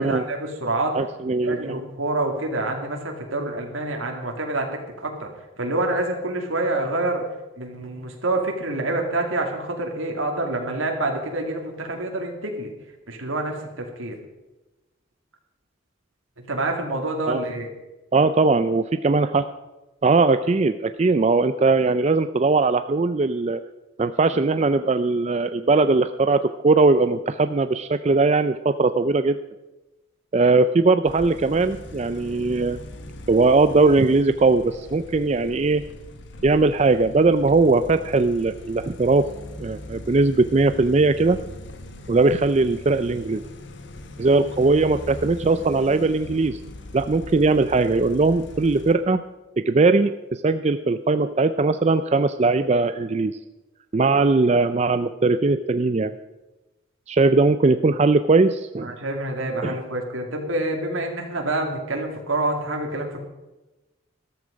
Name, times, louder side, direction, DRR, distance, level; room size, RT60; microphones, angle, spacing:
voice 1, 0.0-0.9 1.4-5.3 5.6-7.2 7.6-12.7 13.1-14.2 16.5-17.7 58.8-63.2, right 2 dB, 80° right, 2 dB, 2.5 m, -27 dB
voice 2, 0.9-1.8 17.3-17.4 18.1-19.4 20.0-23.6 24.0-29.4 30.3-32.8 33.3-35.8 36.4-39.3 39.6-41.4 42.1-43.4 44.2-46.6 46.9-49.2 49.6-53.4 53.9-56.1 57.1-58.9 59.6-59.8, right 3 dB, 30° right, 11 dB, 0.4 m, -20 dB
sound 1, 31.0-48.9, left 1 dB, 60° left, 1.2 m, -40 dB
14.0 x 13.0 x 5.1 m, 1.1 s
head